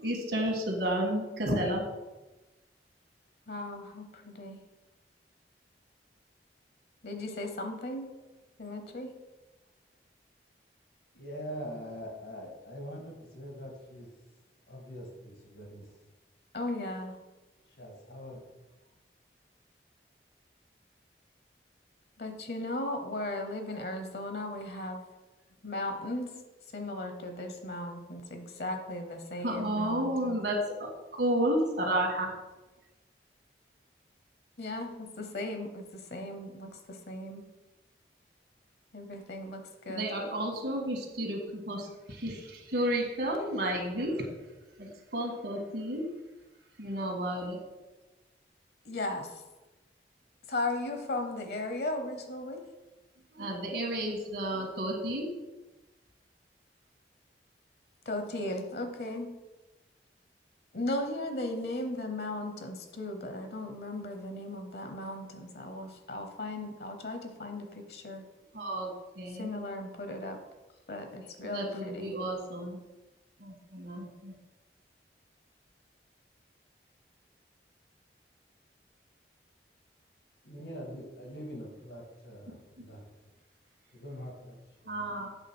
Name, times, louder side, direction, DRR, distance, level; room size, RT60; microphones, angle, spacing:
voice 1, 0.0-1.8 29.4-32.3 39.9-44.2 44.8-46.1 46.8-47.6 53.3-55.4 68.5-69.6 71.4-72.8 73.4-74.3 84.9-85.3, right 1 dB, 70° right, 2 dB, 1.7 m, -32 dB
voice 2, 3.5-4.6 7.0-8.1 8.6-9.1 16.5-17.2 22.2-25.0 25.6-26.3 26.7-30.4 34.6-37.4 38.9-40.1 48.8-49.4 50.5-52.7 58.0-59.3 60.7-68.2 69.3-70.4 70.9-72.2, left 2 dB, 60° left, 6 dB, 0.9 m, -37 dB
voice 3, 11.1-14.1 14.7-15.9 17.7-18.5 25.5-25.6 80.4-83.3 83.9-85.2, equal, 90° left, 1 dB, 1.9 m, -44 dB
8.1 x 3.8 x 6.1 m, 1.1 s
head